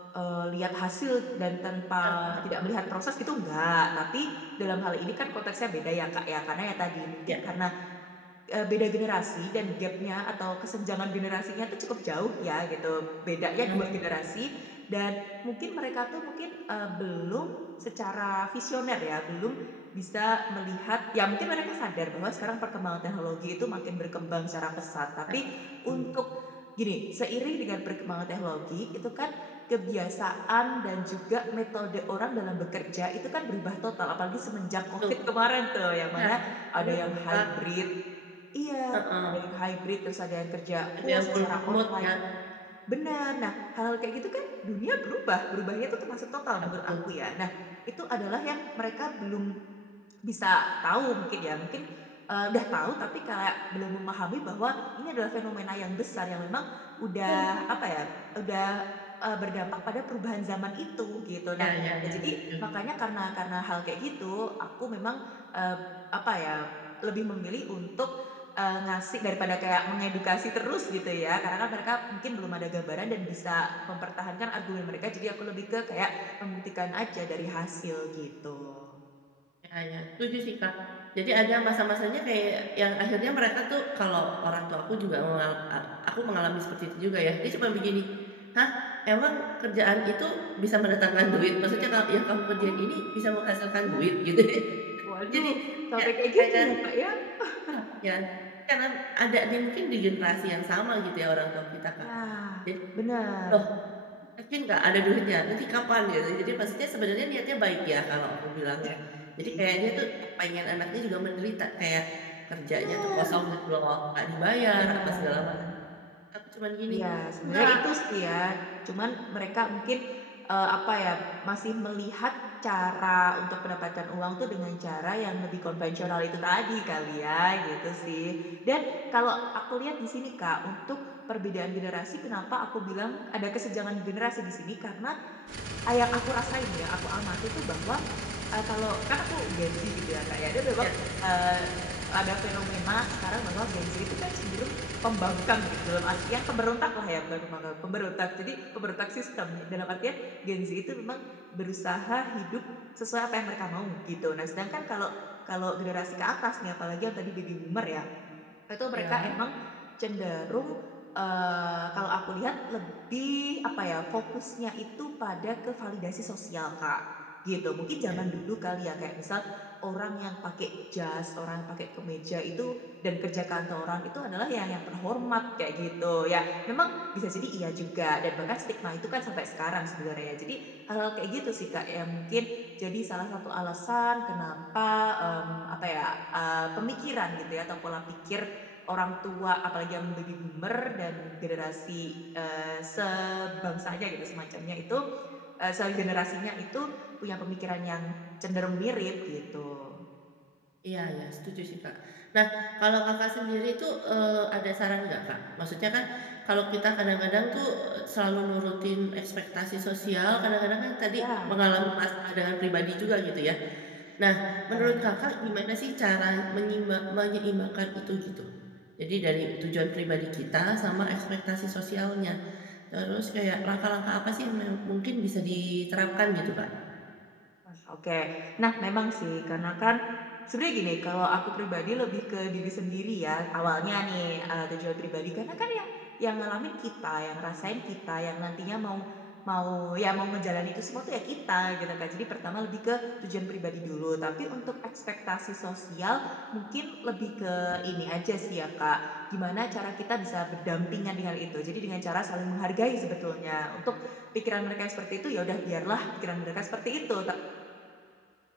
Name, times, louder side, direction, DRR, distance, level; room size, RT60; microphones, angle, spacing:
voice 1, 0.1-4.3 4.6-7.7 8.5-17.6 17.9-19.6 19.9-25.4 25.8-26.3 26.8-29.3 29.7-36.4 36.7-37.9 38.5-42.1 42.9-47.5 48.0-49.6 50.2-51.9 52.3-58.8 59.2-61.7 62.0-65.2 65.5-65.8 66.1-66.7 67.0-79.0 92.6-92.9 93.8-94.0 95.0-95.6 95.9-97.8 102.0-102.7 103.0-103.6 107.2-107.3 108.8-108.9 109.4-109.6 112.7-113.4 114.7-115.8 116.9-118.6 118.9-122.4 122.6-131.0 131.3-135.4 135.9-138.0 138.5-141.7 142.1-144.7 145.0-151.2 151.5-152.6 153.0-155.1 155.5-158.1 158.7-159.5 160.0-160.8 161.1-167.0 167.4-172.7 173.0-182.5 182.8-188.5 188.9-195.1 195.6-196.9 197.2-198.1 198.4-200.1 211.2-211.6 214.5-215.0 227.6-235.9 236.2-239.1 239.5-244.6 245.1-249.0 249.3-257.3, left 1 dB, 15° left, 2 dB, 2.3 m, -32 dB
voice 2, 2.0-2.4 7.3-7.4 13.6-13.9 25.3-25.4 25.9-26.0 35.0-35.1 36.2-36.3 36.8-36.9 37.3-37.5 38.9-39.4 41.0-42.2 46.9-47.0 57.3-57.5 61.6-62.2 79.7-80.7 81.1-88.0 88.5-88.7 89.1-94.6 95.3-95.5 96.0-96.1 96.4-96.6 97.7-98.3 98.7-102.1 102.7-102.8 103.5-103.7 104.5-109.0 109.4-110.1 110.4-112.0 112.5-115.5 116.5-117.0 117.4-117.8 140.8-140.9 159.0-159.3 168.1-168.2 200.8-202.5 202.8-214.4 214.7-218.5 219.0-226.7, right 2 dB, 50° right, 3 dB, 2.4 m, -28 dB
Wind instrument woodwind instrument, 91.1-95.3, right 1 dB, 75° left, 6.7 m, -39 dB
sound 1, 135.5-146.5, right 1 dB, 85° right, 4.8 m, -36 dB
27.0 x 22.0 x 8.1 m, 2.2 s
head